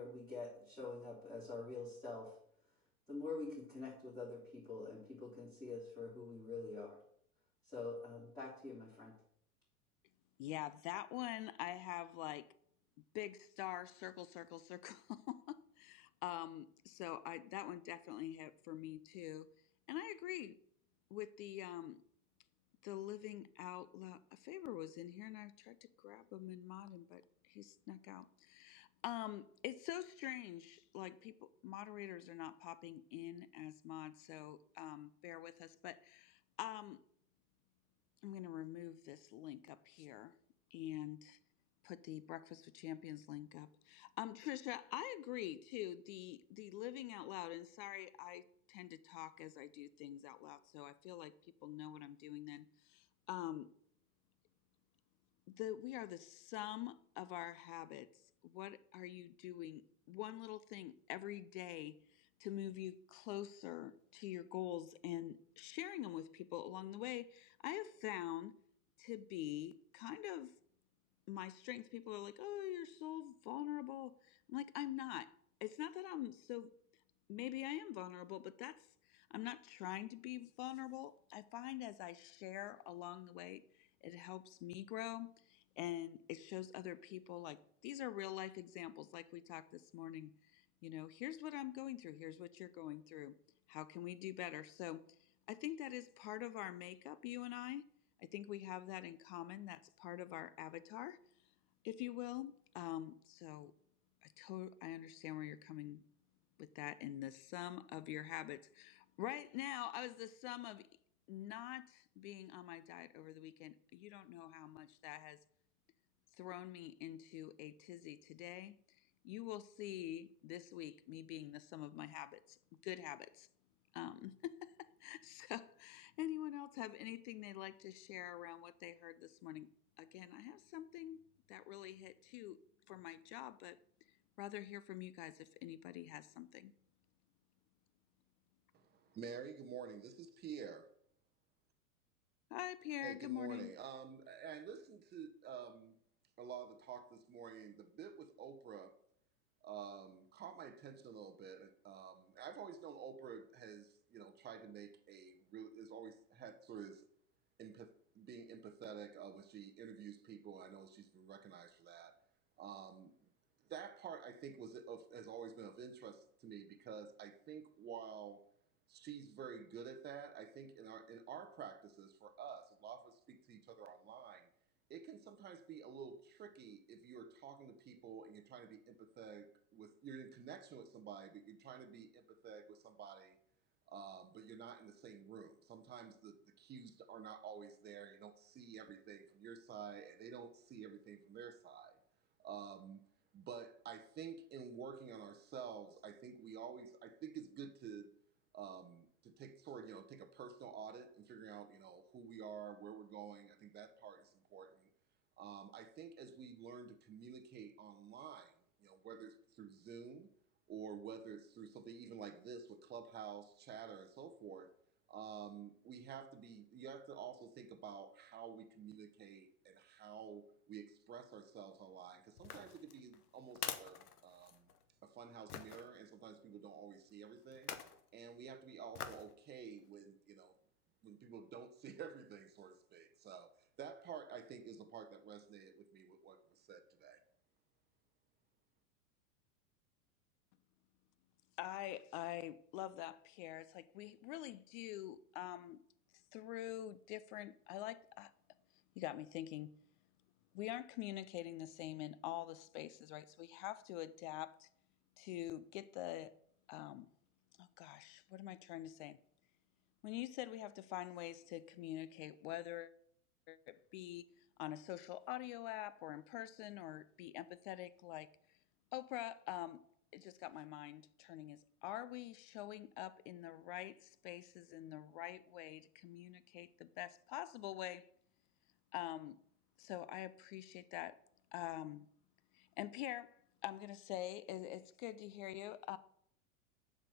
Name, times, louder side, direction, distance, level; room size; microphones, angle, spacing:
voice 1, 0.0-2.3 3.1-7.0 7.6-9.1, left 3 dB, 10° left, 2.7 m, -46 dB
voice 2, 10.4-12.5 13.1-19.5 19.9-20.6 21.1-21.9 22.8-25.8 26.0-27.2 27.5-37.0 38.2-40.3 40.7-41.4 41.8-51.3 51.6-53.7 55.5-58.1 58.4-68.6 69.0-70.5 71.3-75.3 75.6-76.7 77.3-93.3 93.7-95.0 95.5-97.9 98.2-101.2 101.8-103.7 104.2-106.0 106.6-110.9 111.3-115.4 116.4-118.8 119.2-122.6 122.8-123.5 123.9-124.7 125.0-129.7 130.0-131.2 131.5-132.6 132.9-133.8 134.4-136.7 142.5-143.7 241.6-245.8 246.3-248.3 249.0-249.7 250.5-254.7 255.2-256.3 256.7-257.1 257.6-259.2 260.0-262.9 263.5-264.2 264.6-268.3 268.9-269.8 270.1-278.1 278.9-279.4 279.8-281.2 281.5-282.1 282.5-286.0, left 14 dB, 35° left, 0.4 m, -46 dB
voice 3, 138.7-140.9 143.0-146.0 146.4-148.9 149.6-157.0 157.6-162.1 162.6-163.1 163.7-168.4 168.9-174.5 174.9-183.4 183.9-192.0 192.4-193.0 193.3-198.1 198.5-204.9 205.4-208.5 208.8-210.3 210.7-214.7 215.1-224.7 225.0-227.7 228.1-230.5 231.0-237.2, right 7 dB, 20° right, 0.9 m, -51 dB
sound 1, 222.4-224.8 225.5-225.8 227.5-228.0 228.9-229.3 229.8-229.9, left 8 dB, 80° left, 1.0 m, -46 dB
7.4 x 5.0 x 6.9 m
hypercardioid pair, 105°, 44 cm